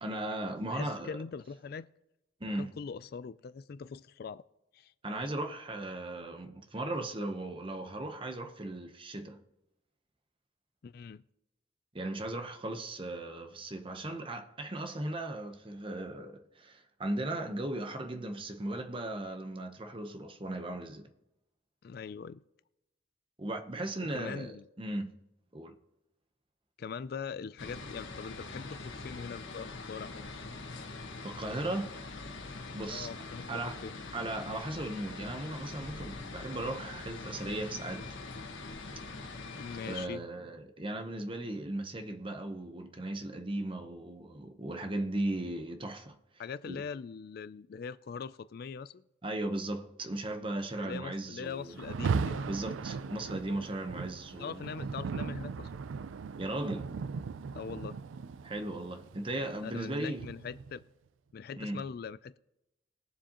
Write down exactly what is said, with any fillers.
انا ما هو تحس كده ان انا انت بتروح هناك، المكان مم. كله اثار وبتاع، تحس ان انت في وسط الفراعنه. انا عايز اروح آه، في مره، بس لو لو هروح عايز اروح في ال- في الشتاء. امم. يعني مش عايز اروح خالص آه، في الصيف، عشان ع- احنا اصلا هنا في في- عندنا الجو بيبقى حر جدا في الصيف، ما بالك بقى لما تروح الاقصر واسوان هيبقى عامل ازاي. ايوه ايوه. وبحس ان وكمان امم قول. كمان بقى الحاجات يعني، طب انت بتحب تخرج فين هنا بقى في القاهره عموما؟ في القاهره، بص، اه بتحب تخرج على فين؟ على على حسب المود. يعني انا ممكن- مثلا ممكن بحب اروح حتت اثريه ساعات. ماشي. آه، يعني انا بالنسبه لي المساجد بقى والكنائس القديمه و- والحاجات دي تحفه. حاجات اللي هي اللي هي القاهره الفاطميه مثلا. ايوه بالظبط، مش عارف بقى شارع اللي هي مصر المعز اللي هي و... مصر القديمه دي. بالظبط، مصر القديمه وشارع المعز و... تعرف نعمل تعرف نعمل هناك اصلا. يا راجل، اه والله. حلو والله. انت ايه انا من بالنسبه هناك، لي؟ من حته من حته اسمها مم. ال- من حته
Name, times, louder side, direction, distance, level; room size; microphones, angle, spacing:
voice 1, 0.0-1.2 2.4-2.7 5.0-9.4 11.9-21.1 23.4-25.1 25.5-25.7 31.2-31.9 32.7-33.1 33.5-33.8 34.1-38.1 39.8-46.1 46.7-46.8 49.2-51.7 52.4-54.7 56.4-56.9 58.4-60.2 61.6-61.8, right 1 dB, 25° right, 0.9 m, -37 dB
voice 2, 0.7-1.9 2.6-4.4 4.7-4.9 10.8-11.2 21.8-22.4 24.1-24.6 26.8-30.3 32.9-34.0 39.6-40.2 46.4-49.0 50.8-52.5 54.4-55.7 57.5-58.0 59.6-60.8 61.3-62.4, left 6 dB, 55° left, 0.3 m, -42 dB
sound 1, 27.6-40.1, left 3 dB, 85° left, 1.4 m, -43 dB
Rain, 51.7-60.8, right 5 dB, 85° right, 0.4 m, -37 dB
21.0 x 7.3 x 2.9 m
head